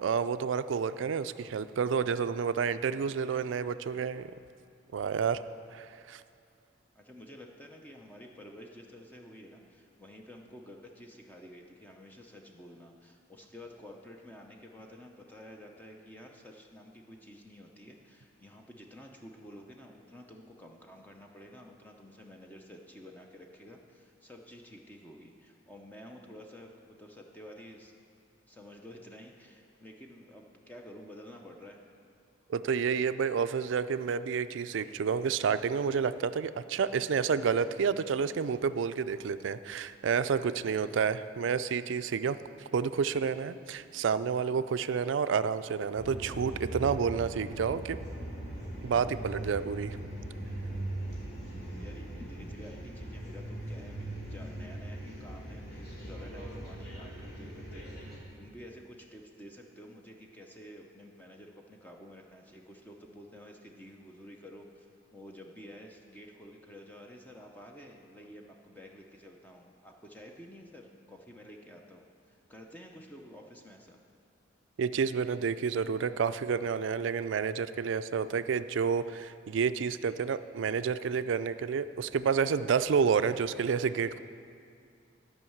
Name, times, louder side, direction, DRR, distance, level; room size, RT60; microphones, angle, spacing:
voice 1, 0.0-4.3 4.9-5.4 5.7-6.2 32.5-42.4 42.7-48.0 48.8-50.0 74.8-84.2, right 6 dB, 80° right, 13 dB, 0.4 m, -29 dB
voice 2, 6.9-27.9 28.5-31.8 51.7-58.1 58.4-64.9 65.1-74.0, equal, 10° left, 1 dB, 0.6 m, -50 dB
sound 1, 46.0-58.2, right 1 dB, 55° left, 2.7 m, -40 dB
12.5 x 5.4 x 7.1 m, 2.4 s
head